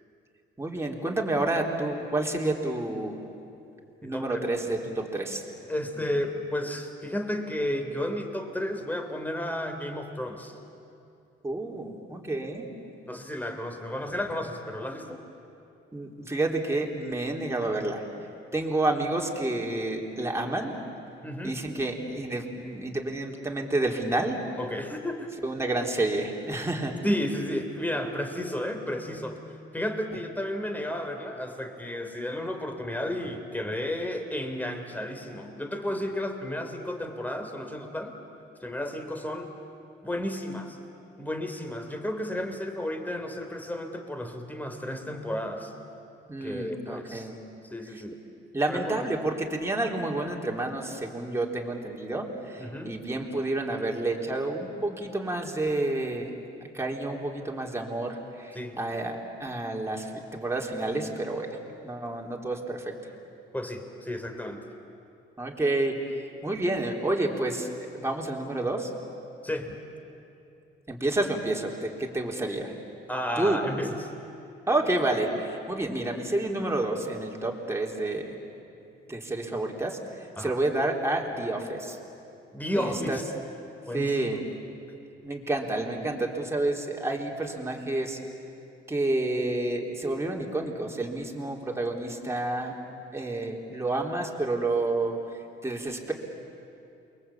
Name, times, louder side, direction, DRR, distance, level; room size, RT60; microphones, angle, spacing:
voice 1, 0.6-3.2 4.0-5.4 6.0-6.1 11.4-12.7 15.9-18.0 18.5-20.7 21.4-24.4 25.4-26.9 46.3-47.4 48.5-56.3 56.7-61.6 61.8-63.0 65.4-67.7 67.9-68.9 70.9-72.7 73.4-73.6 74.7-78.3 79.1-82.0 82.8-83.2 83.9-84.4 85.2-88.2 88.9-92.8 93.1-96.1, right 2 dB, 15° right, 0 dB, 3.8 m, -29 dB
voice 2, 4.0-4.4 5.7-10.6 13.1-15.2 21.2-21.6 24.6-25.3 27.0-29.4 29.7-38.1 38.6-39.5 40.0-40.8 41.2-45.7 46.4-47.3 47.7-48.2 48.7-49.3 52.6-53.0 58.5-58.8 63.5-64.7 69.4-69.8 73.1-74.0 80.4-80.6 82.5-83.2 83.9-84.4, left 1 dB, 10° left, 5 dB, 3.4 m, -32 dB
28.5 x 23.0 x 8.7 m, 2.7 s
cardioid pair, 90°, 20 cm